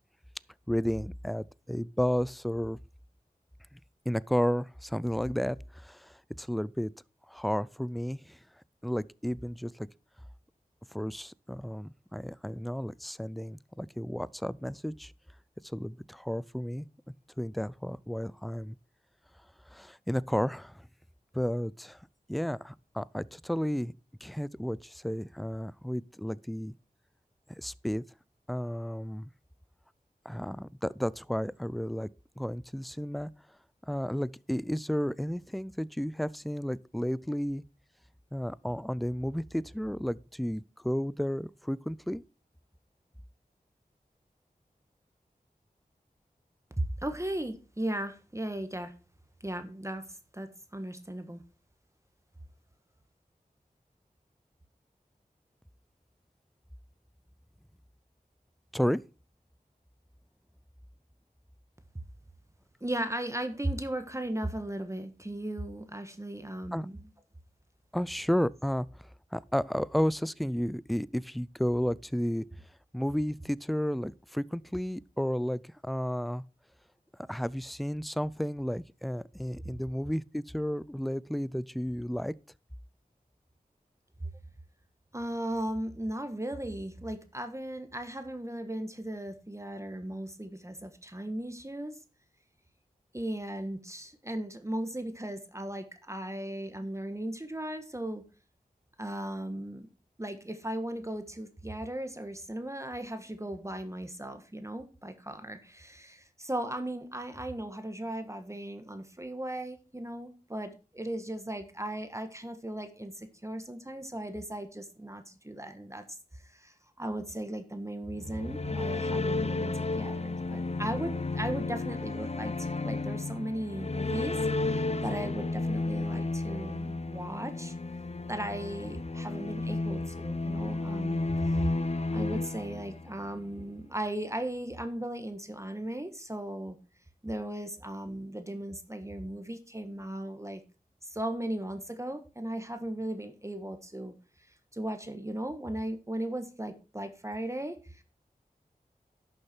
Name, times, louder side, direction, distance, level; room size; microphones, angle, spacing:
voice 1, 0.7-2.8 3.7-3.8 4.1-6.9 7.3-8.4 8.8-9.9 10.9-15.1 15.6-16.9 17.4-18.8 19.7-20.9 21.3-22.0 22.3-23.9 24.2-26.7 27.6-28.0 28.5-29.3 30.3-32.1 32.4-33.3 33.9-37.6 38.3-42.2 58.7-59.0 66.7-66.9 67.9-68.9 69.3-72.4 72.9-76.4 77.3-82.3, equal, ahead, 0.4 m, -32 dB
voice 2, 46.8-48.9 49.4-50.1 50.3-51.4 62.8-67.1 85.1-92.0 93.1-98.2 99.0-99.9 100.2-116.0 116.4-127.7 128.3-131.7 132.1-136.8 137.2-140.6 141.1-144.1 144.7-148.0, right 1 dB, 20° right, 1.4 m, -37 dB
sound 1, 118.1-133.4, left 3 dB, 45° left, 0.8 m, -32 dB
11.5 x 6.6 x 4.4 m
wide cardioid pair, 45°, 15 cm